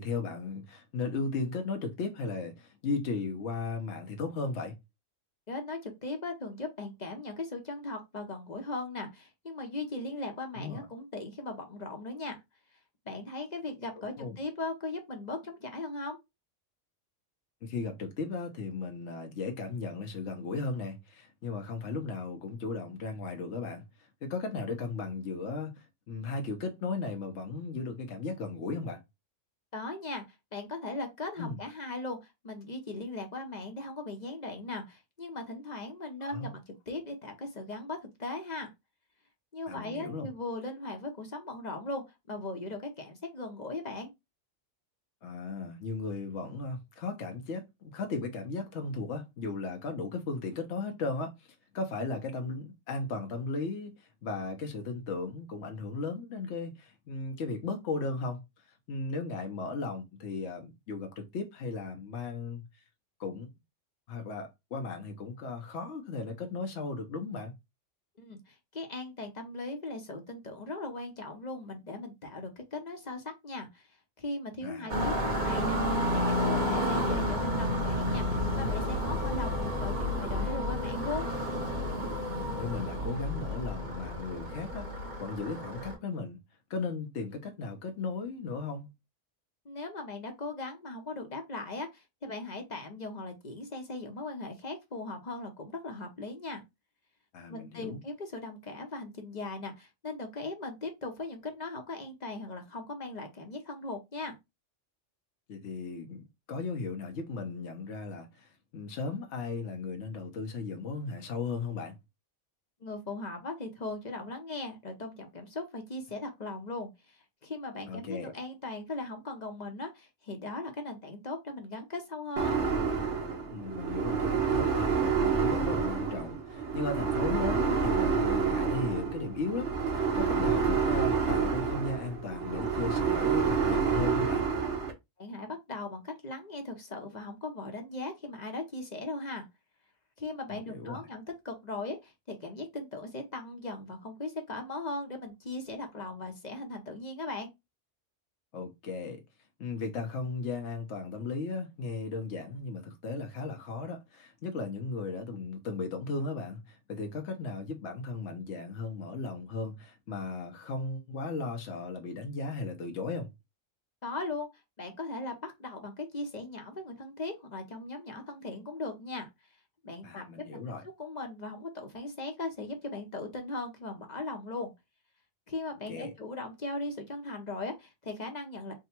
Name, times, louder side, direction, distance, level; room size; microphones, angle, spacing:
voice 1, 0.0-4.7 10.5-10.9 14.0-14.4 17.6-29.0 31.4-31.6 36.2-36.5 39.7-40.3 45.2-51.5 51.7-58.4 58.9-62.8 63.2-63.5 64.1-67.5 74.6-75.4 79.1-79.9 82.6-86.4 86.7-88.9 97.3-98.0 105.5-112.0 117.9-118.3 123.5-134.5 140.5-141.1 148.5-149.2 149.6-163.3 170.0-170.8 175.9-176.1, left 4 dB, 70° left, 1.0 m, -36 dB
voice 2, 5.5-12.4 13.1-16.2 29.7-30.2 30.5-38.7 39.5-44.1 68.2-73.9 74.2-81.3 89.6-96.6 97.5-104.4 112.8-122.6 135.2-139.5 140.2-147.5 164.0-164.5 164.8-169.3 169.8-170.3 170.5-170.6 171.0-174.7 175.5-178.7, left 2 dB, 40° left, 0.8 m, -38 dB
sound 1, 74.9-85.9, left 1 dB, 40° right, 1.3 m, -31 dB
sound 2, 122.4-134.9, right 6 dB, 70° right, 1.1 m, -28 dB
3.7 x 2.2 x 4.3 m
omnidirectional pair, 1.2 m